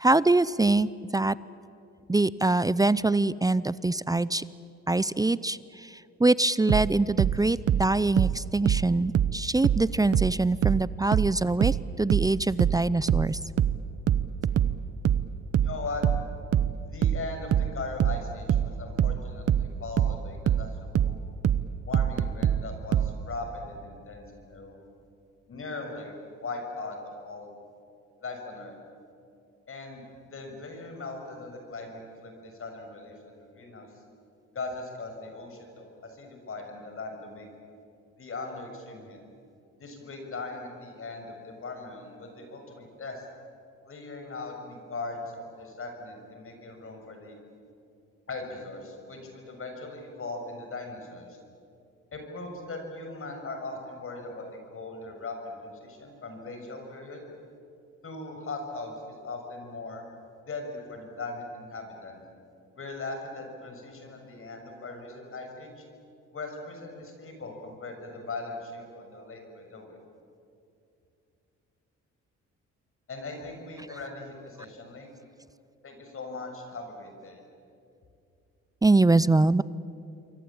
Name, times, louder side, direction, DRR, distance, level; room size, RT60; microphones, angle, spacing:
voice 1, 0.0-1.4 2.1-4.4 4.9-13.4 78.8-79.6, right 2 dB, 10° right, 18 dB, 0.5 m, -24 dB
sound 1, 6.7-9.9 10.1-23.2, right 9 dB, 50° right, 0.9 m, -24 dB
voice 2, 15.6-16.1 16.8-21.1 21.8-24.8 25.5-27.5 28.2-28.7 29.7-34.0 34.5-37.5 38.2-39.2 39.8-43.2 43.8-47.4 48.3-51.4 52.1-57.2 58.0-60.0 60.4-62.2 62.7-65.8 66.3-70.0 73.1-75.1 75.8-77.4, left 3 dB, 45° left, 4 dB, 6.4 m, -39 dB
28.0 x 23.0 x 8.7 m, 2.6 s
cardioid pair, 90°, 30 cm